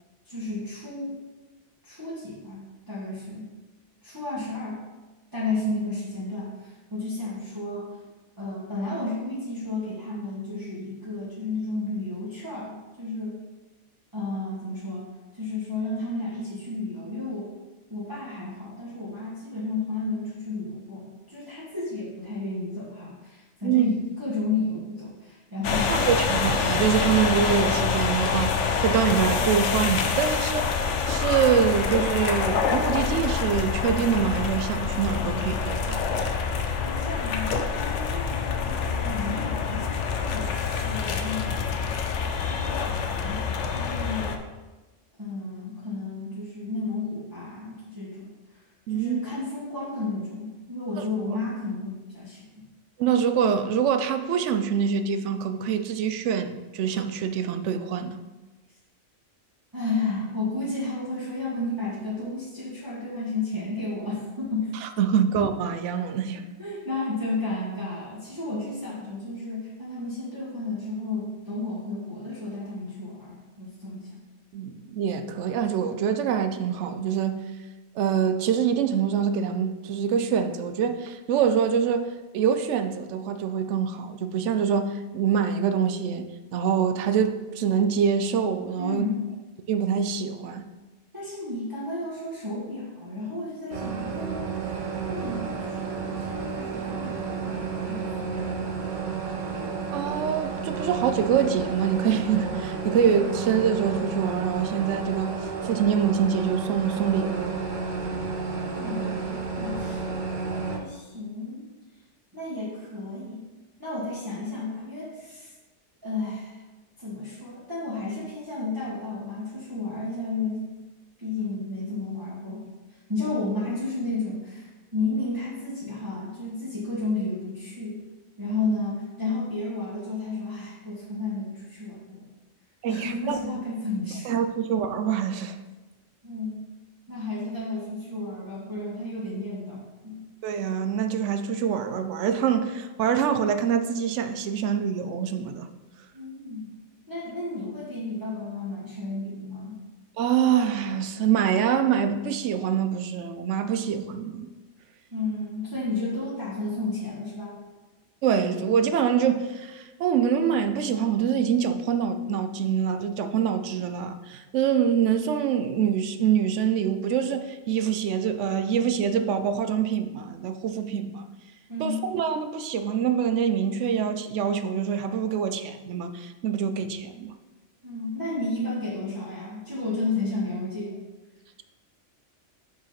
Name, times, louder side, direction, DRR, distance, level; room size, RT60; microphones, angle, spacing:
voice 1, 0.3-1.2 1.8-3.5 4.0-4.8 5.3-8.0 8.4-13.4 14.1-15.1 15.3-17.5 17.9-26.0 36.8-39.9 40.2-42.0 42.4-43.4 43.7-44.4 45.2-48.3 48.9-52.5 59.7-64.7 66.6-74.2 88.8-89.3 91.1-94.8 95.1-98.5 108.7-110.2 110.7-111.6 112.3-113.4 113.8-115.5 116.0-116.6 117.0-120.7 121.2-122.6 122.9-128.0 128.4-132.2 132.9-134.2 136.2-136.6 137.1-140.2 146.1-146.7 147.1-149.8 155.1-157.6 171.7-172.0 177.8-181.0, left 2 dB, 15° right, -10 dB, 1.7 m, -32 dB
sound 1, 25.6-44.4, left 5 dB, 75° left, 1.0 m, -26 dB
voice 2, 25.9-36.0 48.9-49.2 53.0-58.2 64.8-66.4 74.5-77.4 78.0-89.1 89.7-90.7 99.9-105.4 105.6-107.6 132.8-133.4 134.2-135.6 140.4-145.7 150.2-154.5 158.2-171.2 171.8-177.3, right 7 dB, 80° right, 9 dB, 0.9 m, -25 dB
sound 2, 93.7-110.8, right 5 dB, 45° right, 0.9 m, -31 dB
5.6 x 4.8 x 5.7 m, 1.2 s
omnidirectional pair, 1.2 m